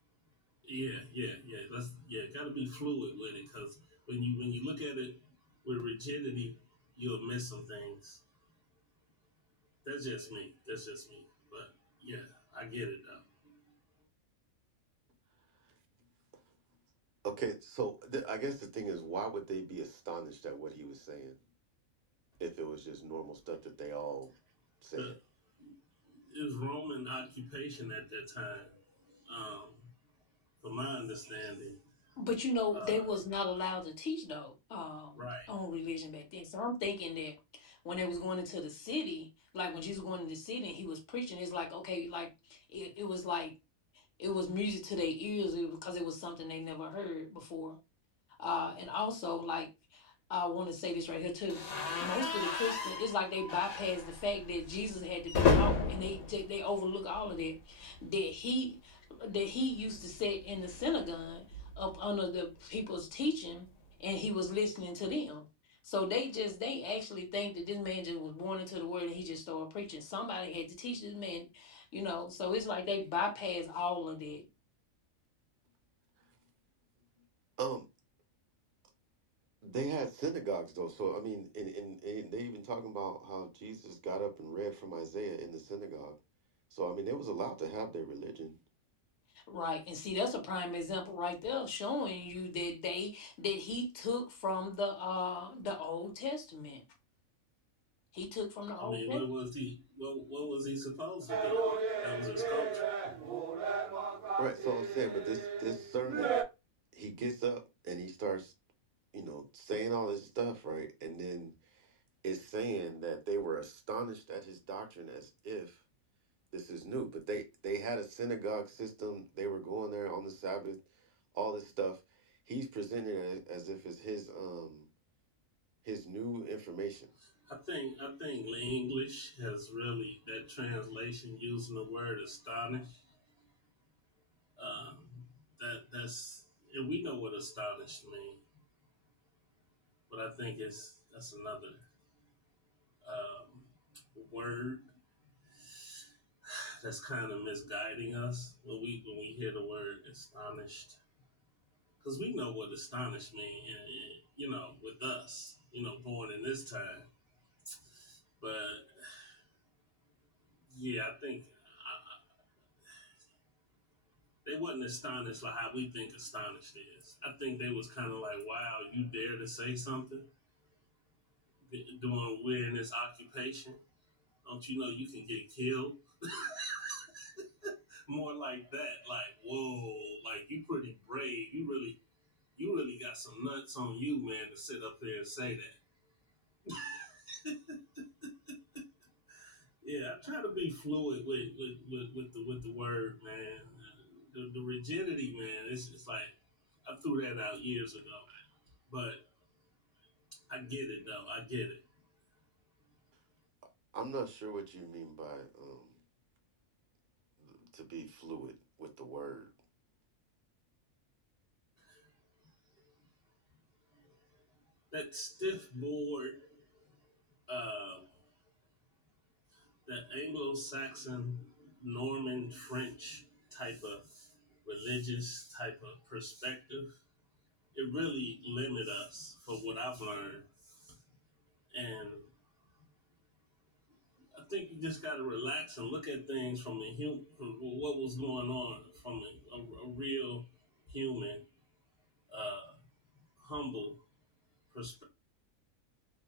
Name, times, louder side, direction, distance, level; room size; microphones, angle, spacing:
voice 1, 0.6-5.2 5.6-6.6 7.0-8.2 9.8-11.2 11.5-11.7 12.0-13.6 24.9-25.1 25.6-25.7 26.1-29.9 30.6-31.8 32.7-33.1 35.1-35.6 98.8-101.7 102.0-103.4 127.5-133.0 134.6-135.2 135.6-138.4 140.1-141.8 143.0-143.6 144.1-144.9 145.4-146.2 146.4-151.0 152.0-157.1 157.7-159.4 160.7-162.2 162.8-163.1 164.5-170.3 171.7-173.8 174.4-175.9 176.2-181.9 182.6-185.8 186.6-187.8 188.7-188.8 189.3-196.3 196.8-198.2 198.9-199.2 200.3-201.8 211.9-212.0 214.9-216.6 217.5-218.1 219.5-223.2 223.5-224.3 224.7-227.0 227.7-231.0 231.7-232.3 234.3-240.4 240.9-241.5 242.3-242.8 243.4-243.9 244.7-245.0, left 1 dB, 35° left, 0.8 m, -40 dB
voice 2, 17.2-21.3 22.4-24.3 24.8-25.1 31.4-31.5 77.6-77.9 79.6-86.1 86.7-88.6 104.4-106.4 106.9-108.5 109.1-111.5 112.2-115.8 116.5-120.8 121.3-122.0 122.5-124.9 125.8-127.1 198.3-198.4 203.9-205.9 207.4-209.5, right 4 dB, 55° right, 0.8 m, -39 dB
voice 3, 32.2-37.3 37.6-39.3 39.5-43.5 44.2-47.8 48.4-50.0 50.3-51.6 52.0-61.4 61.8-63.7 64.0-65.5 65.8-74.5 89.5-96.8 98.1-99.3, left 4 dB, 60° left, 1.0 m, -36 dB
sound 1, 51.5-57.5 57.8-58.0 58.3-58.4 59.6-62.0, left 4 dB, 80° left, 1.1 m, -34 dB
sound 2, 101.3-106.4, right 5 dB, 80° right, 1.0 m, -35 dB
2.7 x 2.2 x 2.7 m
omnidirectional pair, 1.5 m